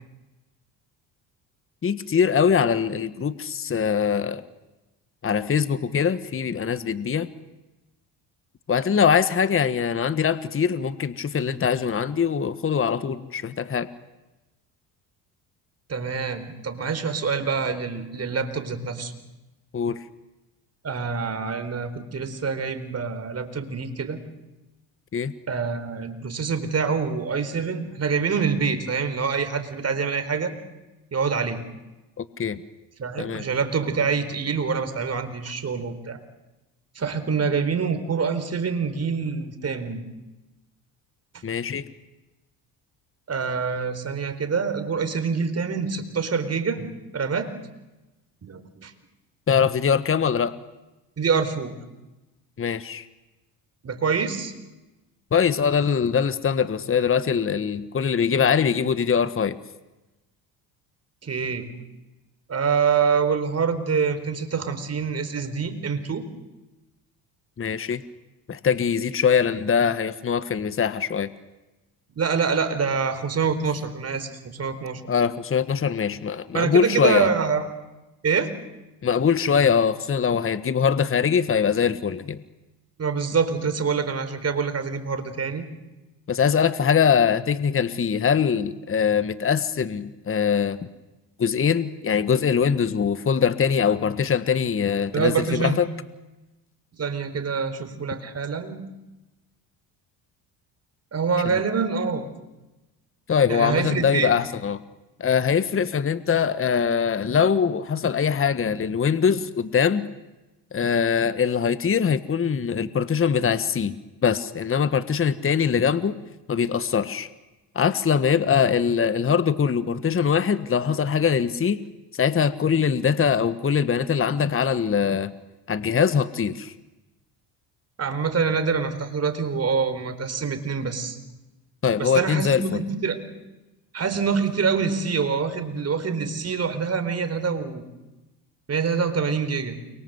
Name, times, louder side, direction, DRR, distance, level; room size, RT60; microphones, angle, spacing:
voice 1, 1.8-4.4 5.2-7.3 8.7-13.9 19.7-20.0 25.1-25.3 32.2-32.6 33.2-33.4 41.4-41.9 49.5-50.6 52.6-53.1 55.3-59.6 67.6-68.0 68.5-71.3 75.1-77.3 79.0-82.4 86.3-90.8 91.4-95.9 101.5-101.6 103.3-104.8 105.2-110.1 110.7-114.0 114.2-116.2 116.5-117.3 117.7-121.8 122.1-125.3 125.7-126.7 131.8-132.8, left 7 dB, 30° left, 14 dB, 1.5 m, -22 dB
voice 2, 15.9-19.1 20.8-24.2 25.5-30.5 31.1-31.6 33.0-36.2 36.9-40.0 43.3-46.9 47.1-47.5 48.4-48.9 51.2-51.7 53.8-54.5 61.2-61.7 62.5-66.3 72.2-75.0 76.5-77.7 78.2-78.5 83.0-85.6 95.1-95.8 97.0-98.9 101.1-102.3 103.5-104.4 128.0-131.2 132.0-133.2 133.9-137.8 138.7-139.8, right 5 dB, 35° right, 10 dB, 4.4 m, -25 dB
29.5 x 24.0 x 8.1 m, 1.0 s
supercardioid pair, 85°, 40 cm